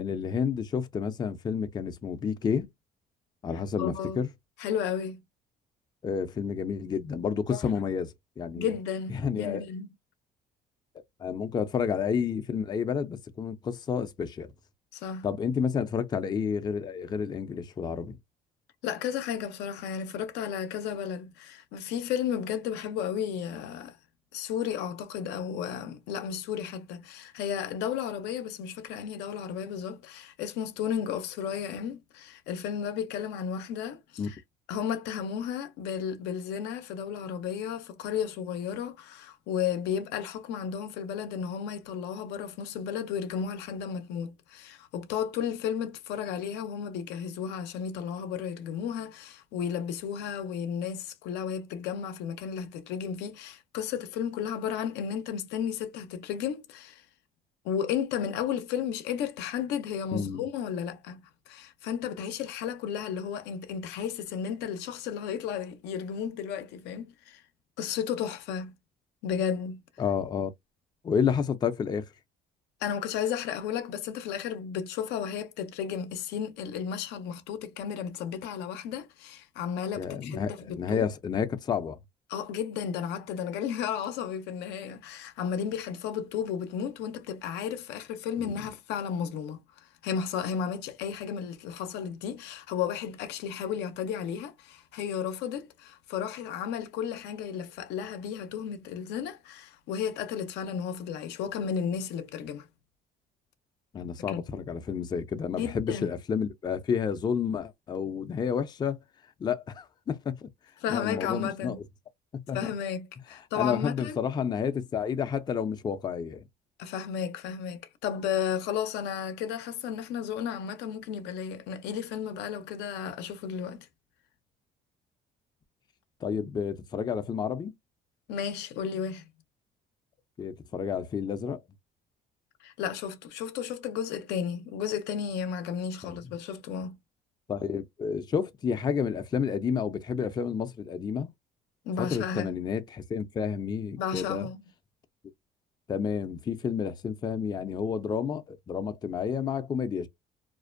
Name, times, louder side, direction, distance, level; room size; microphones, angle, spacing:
voice 1, 0.0-2.7 3.4-4.3 6.0-8.7 9.1-9.6 11.2-14.5 15.2-18.2 34.2-34.3 60.1-60.4 70.0-70.5 71.0-72.1 80.0-82.0 88.4-88.6 103.9-109.0 109.4-110.5 110.9-111.8 112.3-112.7 113.6-116.4 126.2-127.7 130.4-131.6 136.0-136.2 137.5-141.3 142.0-144.5 145.9-150.1, left 7 dB, 25° left, 0.3 m, -30 dB
voice 2, 3.8-4.2 4.6-5.2 7.5-7.8 8.5-9.9 14.9-15.3 18.8-24.0 24.3-34.4 34.7-57.0 57.6-67.4 67.8-68.7 69.2-69.8 72.8-81.1 82.3-89.6 90.0-102.7 104.3-104.4 105.6-106.1 110.8-111.8 112.5-114.2 116.8-123.9 128.3-129.3 132.6-137.0 141.9-142.5 144.0-144.6, left 8 dB, 85° left, 0.5 m, -33 dB
2.5 x 2.1 x 2.4 m
cardioid pair, 110°, 17 cm